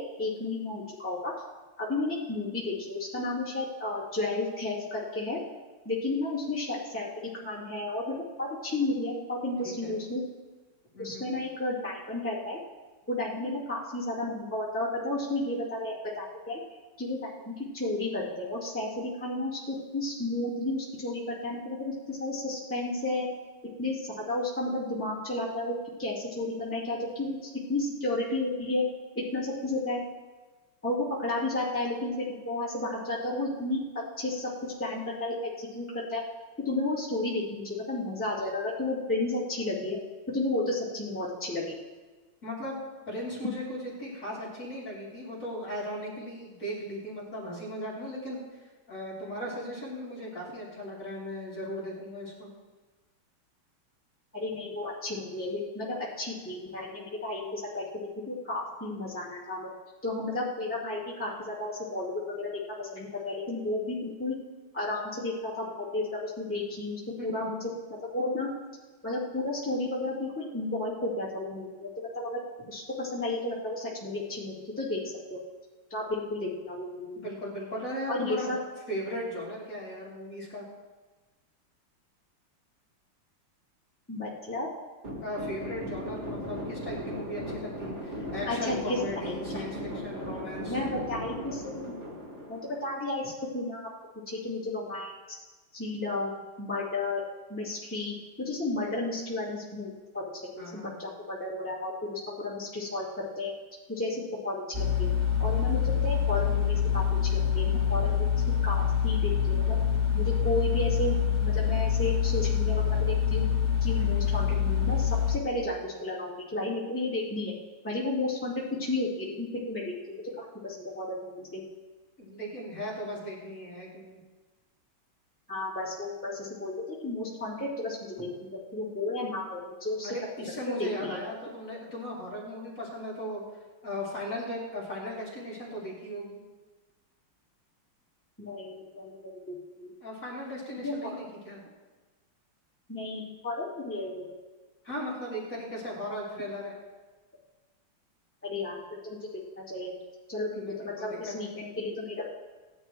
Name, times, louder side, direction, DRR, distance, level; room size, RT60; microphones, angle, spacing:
voice 1, 0.0-1.3 1.8-5.4 5.8-7.1 7.4-10.2 11.0-12.6 13.1-16.6 17.0-23.3 23.8-28.8 29.3-30.0 30.8-33.8 34.2-34.5 34.8-36.2 36.6-40.0 40.3-41.6 54.3-57.8 58.3-59.7 60.0-64.3 64.7-67.5 68.1-68.5 69.0-72.4 72.7-75.0 75.3-75.4 75.9-77.2 78.1-78.6 84.1-84.7 88.5-89.6 90.7-91.9 92.5-93.8 94.3-95.1 95.7-97.2 97.5-103.5 103.9-105.1 105.4-107.0 107.3-109.8 110.1-111.2 111.4-113.5 113.8-117.5 117.8-118.5 118.8-121.6 125.5-128.3 128.7-130.1 130.8-131.2 138.4-139.9 140.8-141.1 142.9-144.3 148.4-148.8 149.0-149.2 149.6-149.9 150.3-152.2, left 2 dB, 5° left, -9 dB, 2.8 m, -32 dB
voice 2, 9.6-9.9 10.9-11.3 42.4-42.8 43.1-52.5 67.2-67.5 77.2-78.5 78.9-80.6 85.2-90.8 100.6-101.0 113.9-114.3 122.2-124.2 130.0-133.4 133.8-136.4 140.0-141.6 144.8-146.8 150.5-151.6, equal, 40° left, -7 dB, 3.5 m, -37 dB
sound 1, 85.0-93.3, equal, 35° right, 2.1 m, -37 dB
sound 2, 104.7-115.4, left 8 dB, 85° right, 0.4 m, -26 dB
18.5 x 11.0 x 3.1 m, 1.3 s
omnidirectional pair, 2.3 m